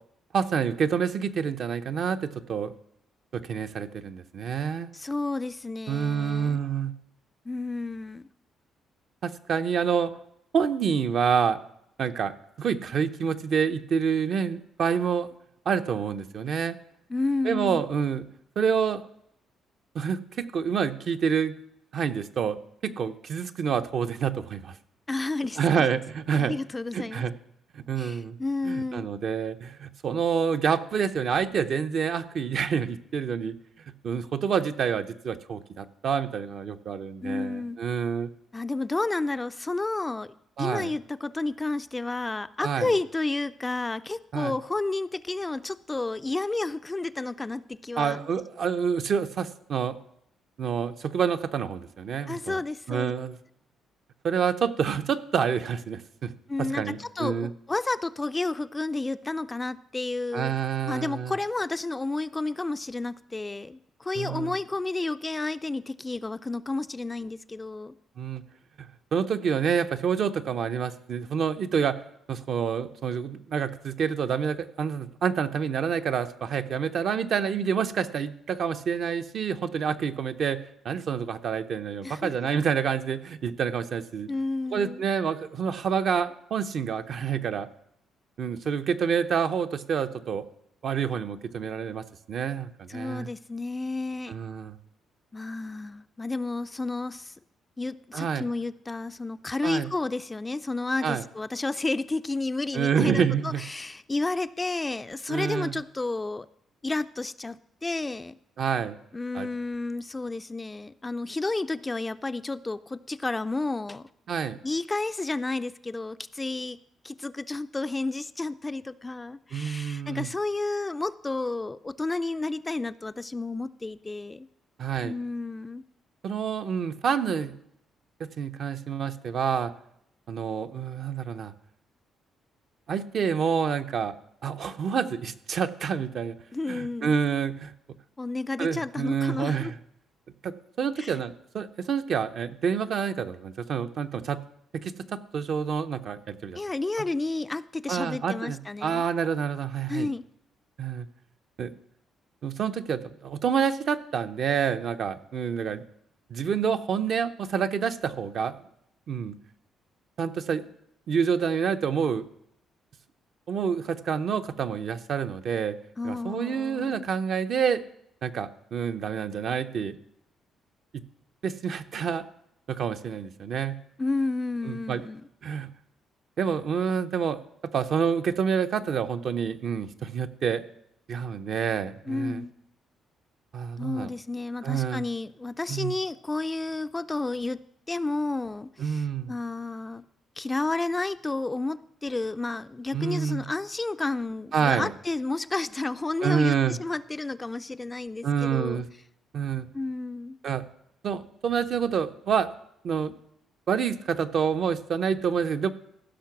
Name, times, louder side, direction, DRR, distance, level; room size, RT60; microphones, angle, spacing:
voice 1, 0.3-2.7 3.3-4.9 5.9-7.0 9.2-10.1 10.5-11.6 12.0-15.3 15.7-16.8 17.4-18.3 18.6-19.0 19.9-21.5 21.9-22.6 22.8-24.7 25.6-26.6 26.9-27.3 27.7-28.4 28.6-33.6 34.0-38.3 40.6-40.9 42.6-42.9 44.3-44.5 48.0-50.0 50.6-52.6 52.9-53.4 54.2-56.3 56.6-57.5 60.3-61.3 64.2-64.6 68.2-68.4 69.1-72.0 72.3-84.3 84.7-87.7 88.4-90.4 90.8-93.3 94.3-94.8 98.1-98.5 99.6-99.9 101.0-101.2 102.7-103.6 105.3-105.8 108.6-109.0 109.3-109.5 114.3-114.6 119.5-120.3 124.8-125.1 126.2-127.5 128.2-129.7 130.3-131.5 132.9-134.1 134.4-136.4 136.7-137.7 138.6-139.7 140.4-144.4 144.7-146.6 147.9-150.1 150.8-151.1 151.6-151.7 152.4-155.8 156.3-158.5 159.1-159.4 160.2-160.6 161.1-162.3 163.5-165.8 166.0-167.8 168.2-170.0 170.9-171.0 171.4-172.2 172.7-173.8 174.7-175.0 175.4-175.7 176.4-177.4 177.7-180.6 181.1-182.4 183.5-184.1 184.6-185.0 185.7-186.0 188.8-189.3 192.9-193.5 194.5-194.9 196.2-196.8 198.2-198.9 199.3-199.7 200.4-200.7 201.0-202.5 202.8-203.1 203.7-205.7, right 7 dB, 60° right, 8 dB, 0.7 m, -28 dB
voice 2, 4.9-6.6 7.5-8.3 17.1-17.8 25.1-25.9 26.3-27.3 28.0-29.1 37.2-37.8 38.5-48.2 52.3-53.1 56.5-60.5 60.9-67.9 82.0-82.3 84.3-85.0 92.9-94.3 95.3-97.4 97.8-106.5 106.8-108.4 109.1-114.1 114.6-116.8 117.0-124.5 125.0-125.8 136.5-137.1 138.2-139.7 141.0-141.2 146.5-149.0 149.9-150.2 166.0-167.1 174.0-175.2 182.1-182.5 183.8-187.6 187.9-190.0 190.4-198.8 199.7-200.4, left 2 dB, 20° left, 12 dB, 0.4 m, -31 dB
15.5 x 5.9 x 5.9 m, 0.74 s
cardioid pair, 90°, 0 cm